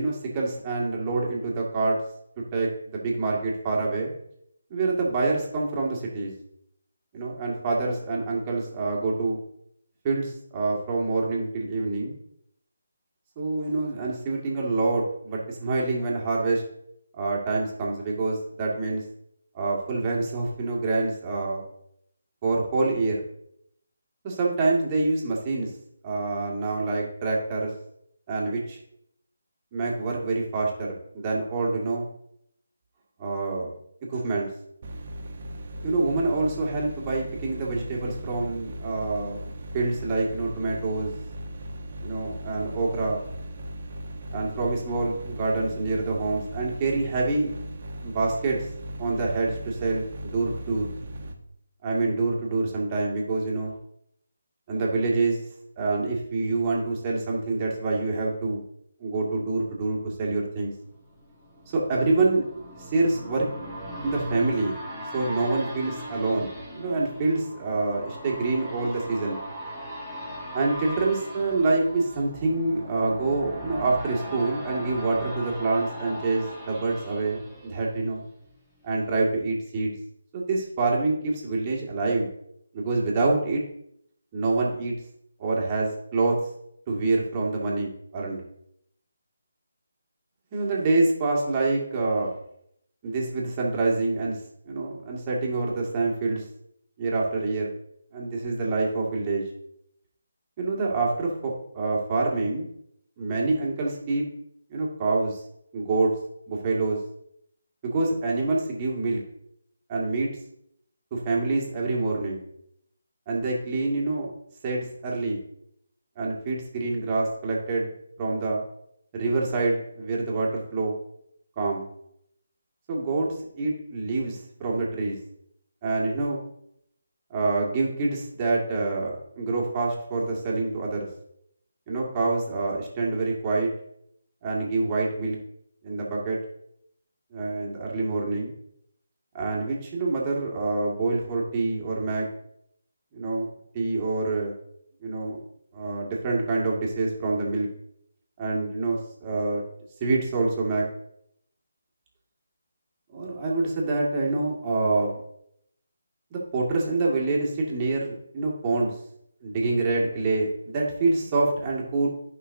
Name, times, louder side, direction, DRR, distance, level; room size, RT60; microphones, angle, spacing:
voice 1, 0.0-2.0 2.5-4.1 4.7-6.3 7.1-9.4 10.0-12.2 13.4-16.6 17.1-19.0 19.5-21.6 22.4-23.2 24.2-25.7 26.0-27.7 28.3-28.8 29.7-32.1 33.2-33.7 34.1-34.5 35.8-39.5 39.7-41.1 42.0-43.2 44.3-47.5 48.0-48.6 49.0-50.9 51.8-53.7 54.7-55.4 55.8-58.7 59.0-60.7 61.7-62.4 62.9-63.5 64.0-64.8 65.1-69.4 70.5-78.2 78.8-80.0 80.3-82.3 82.7-83.6 84.3-84.9 85.4-86.4 86.9-88.4 90.5-92.3 93.0-94.4 94.7-96.4 97.0-97.7 98.1-99.5 100.6-102.7 103.2-104.3 104.7-105.4 105.7-106.1 106.5-107.0 107.8-109.2 109.9-110.3 111.1-112.4 113.3-114.3 114.6-115.4 116.2-117.9 118.2-118.6 119.1-121.0 121.6-121.9 122.9-123.3 123.6-125.2 125.8-126.4 127.3-131.1 131.9-133.7 134.4-135.4 135.8-136.4 137.3-138.5 139.3-142.3 143.1-143.5 143.7-144.5 145.0-145.4 145.7-147.7 148.4-149.6 150.0-150.8 153.1-155.2 156.3-158.9 159.4-162.1, right 3 dB, 25° right, -3 dB, 2.0 m, -26 dB
sound 1, 34.8-51.3, equal, 45° right, 1.2 m, -38 dB
Discord Bell Metal Scream Reverse, 60.7-78.5 78.9-79.0, equal, ahead, 1.4 m, -39 dB
13.5 x 5.7 x 2.7 m, 0.72 s
figure-of-eight pair, 155°, 0 cm